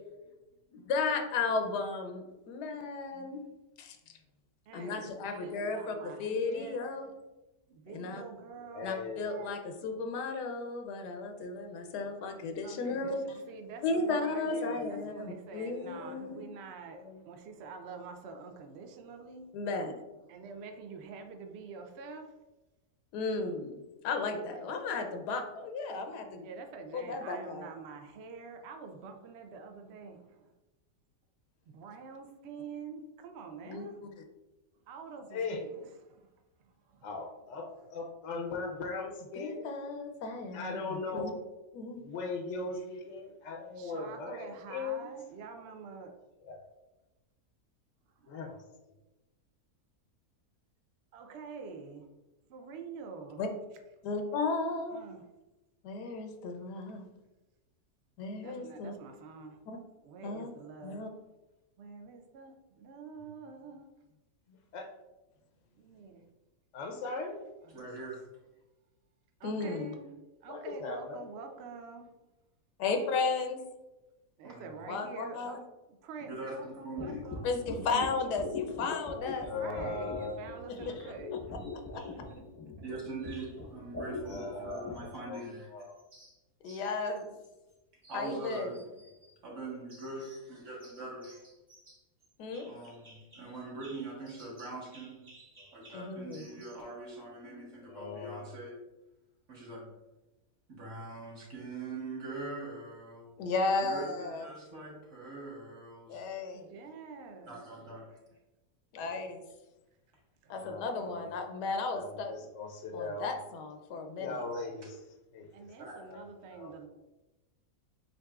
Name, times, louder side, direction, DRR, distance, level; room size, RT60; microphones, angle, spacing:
voice 1, 0.7-3.4 3.8-4.0 4.7-7.1 7.9-8.2 8.8-13.4 13.8-16.4 19.5-19.9 23.1-26.5 26.9-27.7 33.7-33.8 39.4-41.3 41.7-42.0 53.4-53.5 54.0-55.0 55.8-57.1 58.2-58.9 59.7-59.8 60.2-60.5 60.8-61.1 69.4-69.9 72.8-73.6 74.9-75.6 77.4-79.5 80.8-80.9 81.9-82.0 86.6-87.3 88.1-88.7 92.4-92.7 95.9-96.5 103.4-104.5 106.1-106.7 108.9-109.4 110.5-112.3 112.9-114.4, left 3 dB, 90° left, 5 dB, 1.2 m, -34 dB
voice 2, 4.7-7.0 7.7-8.9 9.2-9.6 12.6-19.5 20.3-22.3 24.5-24.8 26.4-30.5 31.7-34.0 34.9-36.3 36.6-37.1 37.8-37.9 43.8-46.2 48.1-48.5 51.1-52.1 52.5-53.4 54.9-55.3 58.4-59.6 60.0-61.1 61.8-63.9 65.7-66.3 67.6-68.1 69.4-70.1 70.4-72.1 74.4-75.6 76.0-78.1 79.5-81.3 81.9-82.4 82.8-83.1 106.5-107.6 110.4-111.3 115.5-116.9, right 5 dB, 70° right, 5 dB, 0.6 m, -47 dB
voice 3, 8.7-9.2 14.0-15.2 15.9-16.1 16.9-17.2 35.3-35.7 37.0-39.7 40.5-41.4 41.9-45.0 46.5-46.6 48.3-48.6 64.5-64.9 66.7-67.4 70.5-71.2 79.4-80.5 84.2-86.0 95.6-95.7 97.9-98.5 110.6-111.2 111.9-113.3 114.2-115.0 115.3-115.7 116.1-116.2 116.5-116.7, left 3 dB, 65° left, 3 dB, 0.7 m, -39 dB
voice 4, 67.7-68.2 74.4-74.7 76.2-77.2 82.8-85.7 88.1-88.8 89.4-91.4 92.6-95.2 95.7-98.8 99.5-99.9 100.7-103.4 103.8-106.2 107.5-108.1 115.8-116.0, right 2 dB, 50° right, -5 dB, 1.8 m, -42 dB
sound 1, 76.9-85.1, left 3 dB, 15° left, 0.4 m, -41 dB
sound 2, 80.1-80.4 81.6-82.4 83.2-83.6 84.2-85.5 85.8-87.7 88.0-89.4 89.9-90.5 90.8-96.9, right 1 dB, 30° right, 0.6 m, -58 dB
7.7 x 2.7 x 2.3 m, 1.0 s
omnidirectional pair, 1.7 m